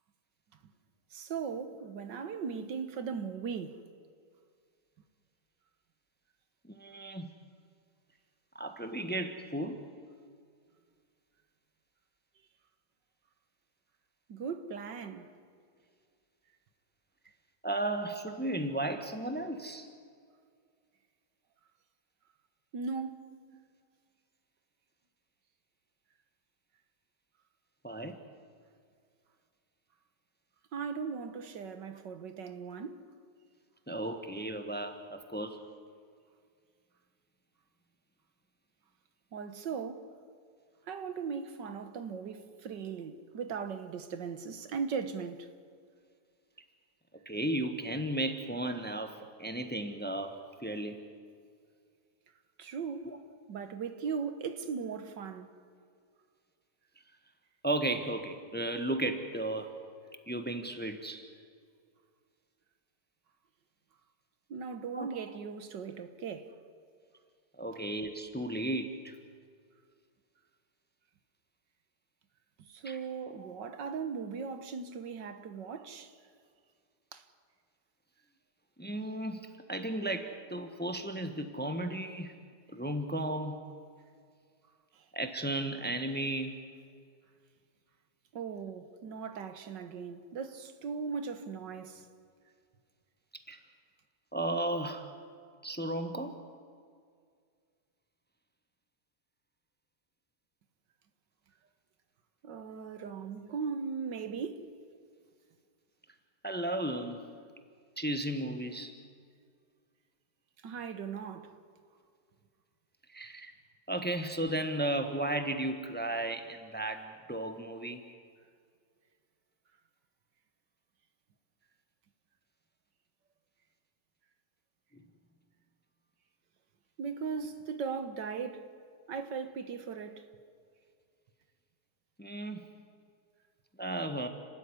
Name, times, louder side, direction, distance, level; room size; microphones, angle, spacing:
voice 1, 1.1-3.8 14.3-15.3 22.7-23.2 30.7-33.0 39.3-40.1 40.9-45.5 52.6-53.2 53.5-55.5 64.5-66.5 72.6-76.1 77.1-77.2 84.9-85.1 88.3-92.1 102.4-104.7 110.6-111.5 127.0-128.7 129.1-130.3, right 6 dB, 85° right, 1.9 m, -38 dB
voice 2, 6.6-7.3 8.5-9.9 17.6-19.9 27.8-28.2 33.9-35.6 47.2-51.0 53.0-53.2 57.6-59.7 60.3-61.3 64.9-65.1 67.6-69.2 72.8-73.0 78.8-82.3 82.7-83.6 85.1-86.7 93.5-93.6 94.3-95.1 95.6-96.4 106.4-107.2 108.0-108.9 113.1-113.5 113.9-118.0 124.9-125.0 127.4-127.5 132.2-132.6 133.8-134.3, right 1 dB, 5° left, 1.2 m, -34 dB
30.0 x 13.5 x 9.7 m
omnidirectional pair, 1.9 m